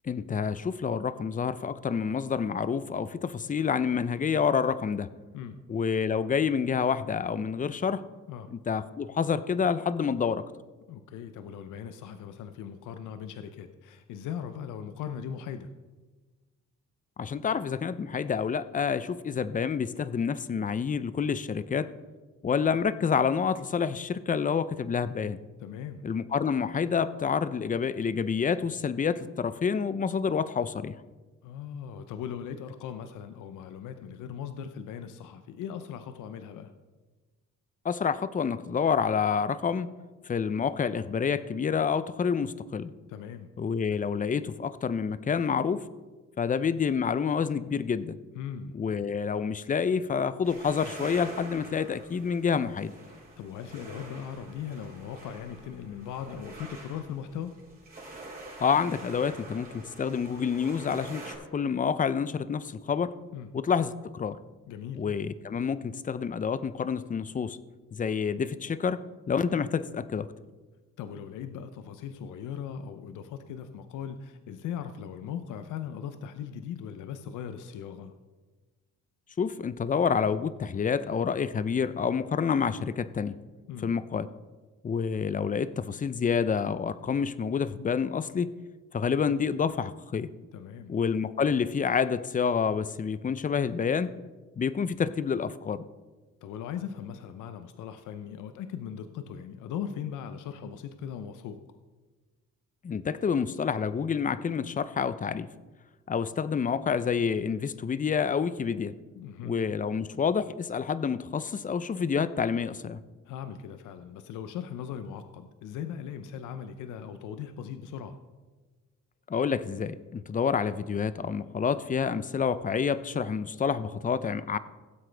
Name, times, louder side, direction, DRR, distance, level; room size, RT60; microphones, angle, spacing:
voice 1, 0.0-5.1 5.7-8.0 8.5-10.4 17.2-21.9 22.4-25.4 26.0-31.0 37.8-39.9 40.2-42.9 43.6-45.8 46.4-48.2 48.7-52.9 58.6-63.1 63.5-64.4 64.9-67.6 67.9-69.0 69.3-70.3 79.4-83.4 83.8-84.3 84.8-88.5 88.9-90.3 90.9-94.1 94.6-95.8 102.8-105.5 106.1-108.9 109.4-113.0 119.3-124.6, left 6 dB, 25° left, 15 dB, 0.5 m, -28 dB
voice 2, 10.9-15.7 25.6-26.0 31.4-36.7 43.1-43.5 48.3-48.7 53.4-57.5 63.3-63.5 64.7-65.0 71.0-78.1 83.7-83.9 90.5-90.9 96.4-101.6 109.2-109.6 113.2-118.2, left 8 dB, 85° left, 9 dB, 0.7 m, -39 dB
sound 1, 50.4-61.3, right 2 dB, 30° right, 4.0 m, -45 dB
17.5 x 7.8 x 3.4 m, 1.3 s
cardioid pair, 90°, 30 cm